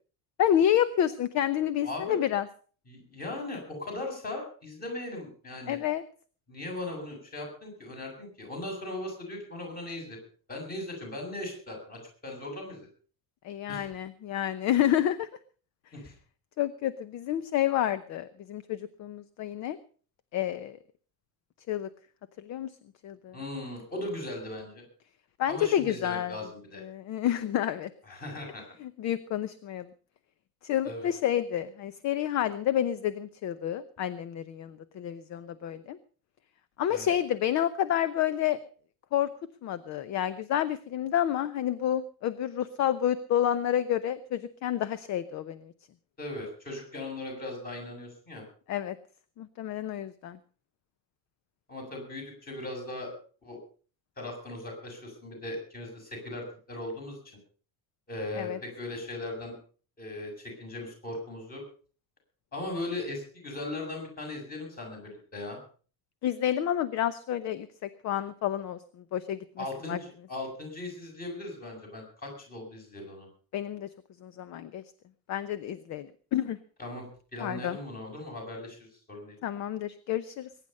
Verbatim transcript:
Ya, niye yapıyorsun? Kendini Abi, bilsene biraz. y yani o kadarsa izlemeyelim yani. Evet. Niye bana bunu şey yaptın ki, önerdin ki? Ondan sonra babası da diyor ki bana, "Buna ne izlet?" Ben ne izleteceğim? Benimle eşit zaten. Açıp ben zorla mı izleteyim? E, yani, yani. Çok kötü. Bizim şey vardı, bizim çocukluğumuzda yine, eee, Çığlık. Hatırlıyor musun Çığlık'ı? Hımm. O da güzeldi bence. Ama Bence de şimdi izlemek güzeldi. lazım bir de. Evet. Büyük konuşmayalım. Çığlık da Evet. şeydi, hani, seri hâlinde ben izledim Çığlık'ı annemlerin yanında televizyonda, böyle. Ama Evet. şeydi, beni o kadar, böyle, korkutmadı. Yani, güzel bir filmdi ama, hani, bu öbür ruhsal boyutlu olanlara göre çocukken daha şeydi o benim için. Tabii. Çocukken onlara biraz daha inanıyorsun ya. Evet, muhtemelen o yüzden. Ama tabii büyüdükçe biraz daha o taraftan uzaklaşıyorsun. Bir de ikimiz de seküler tipler olduğumuz için, eee, pek Evet. öyle şeylerden, eee, çekincemiz, korkumuz yok. Ama böyle eski güzellerden bir tane izleyelim seninle birlikte ya. İzleyelim ama biraz şöyle yüksek puanlı falan olsun. Boşa gitmesin Altıncı vaktimiz. altıncıyı izleyebiliriz bence. Ben kaç yıl oldu izleyeli onu. Benim de çok uzun zaman geçti. Bence de izleyelim. Tamam, Pardon. planlayalım bunu, olur mu? Haberleşiriz, sorun değil. Tamamdır. Görüşürüz.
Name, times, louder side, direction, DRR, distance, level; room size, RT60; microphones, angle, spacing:
voice 1, 0.4-2.4 5.7-6.0 13.4-15.3 16.6-19.8 20.3-20.8 21.7-21.9 22.4-22.7 23.0-23.4 25.4-26.4 26.8-27.9 28.8-29.9 30.6-36.0 36.8-38.6 39.1-39.3 39.6-45.7 48.7-49.0 49.4-50.4 58.4-58.6 66.2-70.0 73.5-73.9 74.2-74.8 75.3-76.6 77.4-77.8 79.4-80.5, left 11 dB, 45° left, 15 dB, 0.8 m, -29 dB
voice 2, 1.8-2.2 2.9-5.8 6.5-10.2 10.5-12.9 13.7-13.9 15.9-16.1 23.3-24.8 25.5-26.8 28.1-28.6 30.8-31.1 36.9-37.1 46.2-48.4 51.7-53.1 53.4-53.6 54.2-57.2 58.1-59.5 60.0-61.6 62.5-65.6 69.6-73.3 76.8-77.0 77.3-79.4, left 2 dB, 25° left, 1 dB, 7.4 m, -38 dB
22.0 x 10.0 x 5.4 m, 0.42 s
cardioid pair, 170°, 38 cm